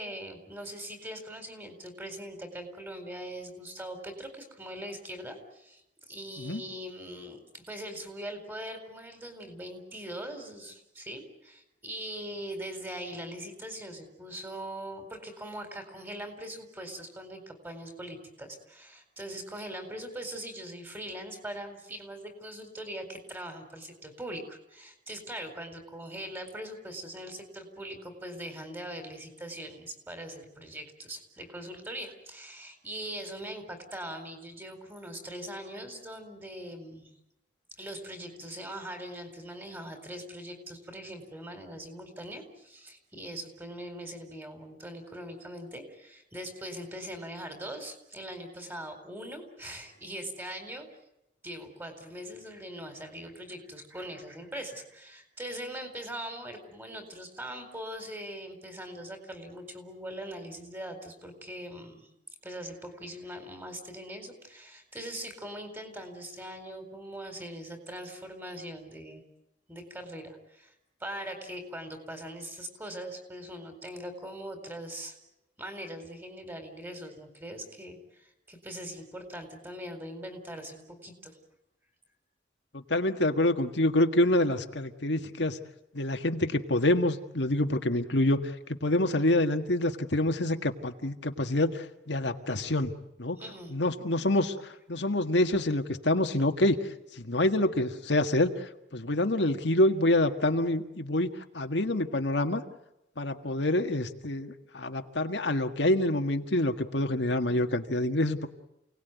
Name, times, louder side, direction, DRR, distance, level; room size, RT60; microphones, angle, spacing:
voice 1, 0.0-37.1 37.8-50.9 51.4-62.1 62.4-69.2 69.7-70.7 71.0-75.2 75.6-81.4 93.4-93.7, right 1 dB, 10° right, 7 dB, 4.4 m, -41 dB
voice 2, 82.7-85.6 85.9-88.5 88.8-92.9 93.2-93.4 93.7-96.8 97.2-102.6 103.2-108.5, left 1 dB, 80° left, 6 dB, 1.7 m, -27 dB
29.0 x 19.5 x 9.3 m, 0.87 s
head